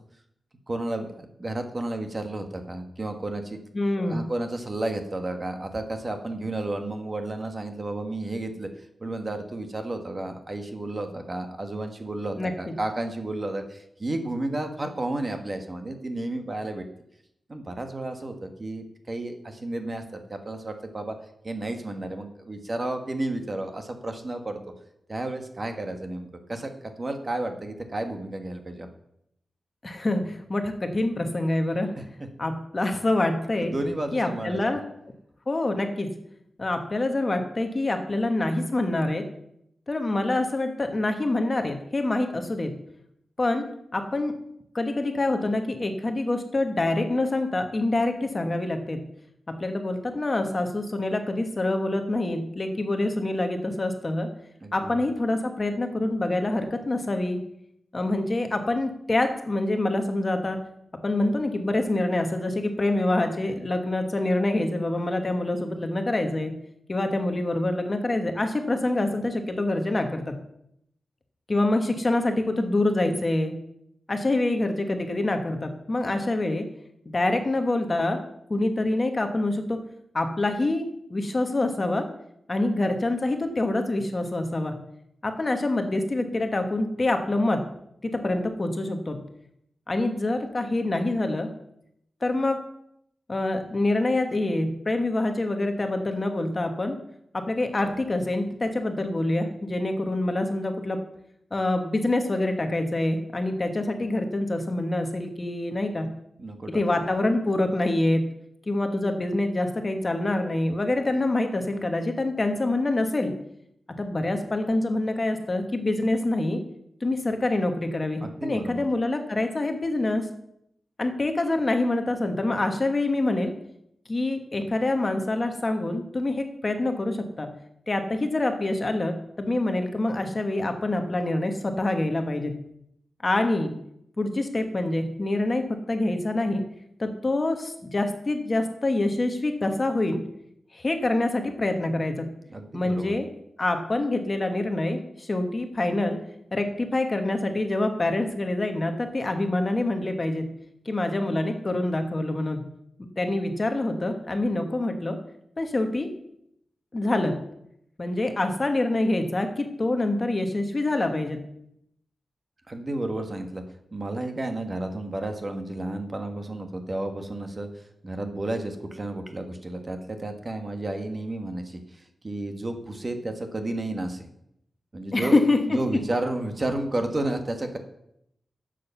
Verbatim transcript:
कोणाला घरात कोणाला विचारलं होतं का? किंवा कोणाची हा हं. कोणाचा सल्ला घेतला होता का? आता कसं आपण घेऊन आलो आणि मग वडिलांना सांगितलं, "बाबा मी हे घेतलं." वडील म्हणतात, "अरे तू विचारलं होतं का? आईशी बोलला होता का? आजोबांशी बोलला होता का? नक्कीच. काकांशी बोलला होता." ही एक भूमिका फार कॉमन आहे आपल्या ह्याच्यामध्ये. ती नेहमी पाहायला भेटते. पण बऱ्याच वेळा असं होतं, की काही असे निर्णय असतात, की आपल्याला असं वाटतं, की बाबा हे नाहीच म्हणणार आहे. मग विचारावं की नाही विचारावं असा प्रश्न पडतो. त्यावेळेस काय करायचं नेमकं? कसं का तुम्हाला काय वाटतं, की इथे काय भूमिका घ्यायला पाहिजे आपण? मोठा कठीण प्रसंग आहे बरं. आपलं असं वाटतंय, दोन्ही बाजू की आपल्याला सांभाळायच्या. हो, नक्कीच. अ, आपल्याला जर वाटतंय, की आपल्याला नाहीच म्हणणार आहेत, तर मला असं वाटतं नाही म्हणणार आहेत हे माहीत असू देत. पण आपण कधी-कधी काय होतं ना, की एखादी गोष्ट डायरेक्ट न सांगता इनडायरेक्टली सांगावी लागते. आपल्याकडे बोलतात ना, सासू सुनेला कधीच सरळ बोलत नाहीत. "लेकी बोले सुनी लागे" तसं असतं. अगदी आपणही बरोबर. थोडासा प्रयत्न करून बघायला हरकत नसावी. अ, म्हणजे आपण त्याच म्हणजे मला समजा आता आपण म्हणतो ना, की बरेच निर्णय असतात जसे की प्रेमविवाहाचे लग्नाचा निर्णय घ्यायचा आहे, बाबा मला त्या मुलासोबत लग्न करायचं आहे किंवा त्या मुलीबरोबर लग्न करायचं आहे. असे प्रसंग असतात तर शक्यतो घरचे नाकारतात. किंवा मग शिक्षणासाठी कुठं दूर जायचं आहे, अशाही वेळी घरचे कधी-कधी नाकारतात. मग अशा वेळी डायरेक्ट न बोलता कुणीतरी नाही का आपण म्हणू शकतो, आपलाही विश्वासू असावा आणि घरच्यांचाही तो तेवढाच विश्वासू असावा. आपण अशा मध्यस्थी व्यक्तीला टाकून ते आपलं मत तिथपर्यंत पोहोचवू शकतो. आणि जर का हे नाही झालं, तर मग अ, निर्णयात ये प्रेमविवाहाचे वगैरे त्याबद्दल न बोलता आपण आपलं काही आर्थिक असेल तर त्याच्याबद्दल बोलूया. जेणेकरून मला समजा कुठला बिझनेस वगैरे टाकायचा आहे आणि त्याच्यासाठी घरच्यांचं असं म्हणणं असेल, की नाही का, नको इथे टाकू. वातावरण पूरक नाहीयेत किंवा तुझा बिझनेस जास्त काही चालणार नाही वगैरे त्यांना माहीत असेल कदाचित आणि त्यांचं म्हणणं नसेल. आता बऱ्याच पालकांचं म्हणणं काय असतं, की बिझनेस नाही, तुम्ही सरकारी नोकरी करावी. अगदी पण एखाद्या बरोबर. मुलाला करायचा आहे बिझनेस आणि ते का जर नाही म्हणत असेल, तर मग अशा वेळी मी म्हणेल, की एखाद्या माणसाला सांगून तुम्ही हे प्रयत्न करू शकता. त्यातही जर अपयश आलं, तर मी म्हणेल, की मग अशा वेळी आपण आपला निर्णय स्वतः घ्यायला पाहिजे. आणि पुढची स्टेप म्हणजे निर्णय फक्त घ्यायचा नाही, तर तो स जास्तीत जास्त यशस्वी कसा होईल, हे करण्यासाठी प्रयत्न करायचा. अगदी म्हणजे बरोबर. आपण घेतलेला निर्णय शेवटी फायनल रेक्टिफाय करण्यासाठी जेव्हा पॅरेंट्सकडे जाईल ना, तर ते अभिमानाने म्हटले पाहिजेत, की माझ्या मुलाने करून दाखवलं म्हणून. त्यांनी विचारलं होतं, आम्ही नको म्हटलं, पण शेवटी झालं. म्हणजे असा निर्णय घ्यायचा, की तो नंतर यशस्वी झाला पाहिजे. अगदी बरोबर सांगितलं. मलाही काय आहे ना, घरातून बऱ्याच वेळा म्हणजे लहानपणापासून होतो, तेव्हापासून असं घरात बोलायचेच कुठल्या ना कुठल्या गोष्टीला. त्यातल्या त्यात काय माझी आई नेहमी म्हणायची, की "जो पुसे त्याचं कधी नाही नासे." म्हणजे जो जो विचारून विचारून करतो ना, त्याचा क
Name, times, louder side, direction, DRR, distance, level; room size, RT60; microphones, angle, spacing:
voice 1, 0.7-3.6 4.0-16.8 17.5-21.2 21.4-24.6 25.1-26.7 27.0-28.9 32.0-32.1 33.6-34.8 54.6-55.0 106.4-107.0 118.2-118.8 142.5-143.2 162.7-163.6 163.9-174.3 174.9-175.4 175.7-177.8, right 2 dB, 30° right, 6 dB, 1.3 m, -32 dB
voice 2, 3.7-4.2 12.3-12.5 29.8-31.9 32.4-33.7 34.1-34.8 35.5-36.1 36.6-39.2 39.9-42.7 43.4-43.7 43.9-44.3 44.7-49.0 49.5-54.3 54.7-57.4 57.9-60.6 61.0-66.5 66.9-70.3 71.5-73.6 74.1-76.7 77.1-78.2 78.5-79.8 80.1-82.0 82.5-84.8 85.2-87.6 88.0-89.2 89.9-91.5 92.2-92.6 93.3-97.0 97.3-101.0 101.5-106.1 106.7-108.2 108.7-113.3 114.0-116.6 117.0-120.2 121.0-123.5 124.1-127.5 127.9-132.5 133.2-133.7 134.2-136.6 137.0-140.2 140.7-142.3 142.7-143.3 143.6-146.2 146.5-150.5 150.8-152.6 153.2-155.2 155.6-156.1 156.9-157.4 158.0-161.4 175.1-175.6, left 2 dB, 25° left, 6 dB, 1.3 m, -26 dB
11.5 x 7.7 x 6.9 m, 0.76 s
wide cardioid pair, 170°, 0 cm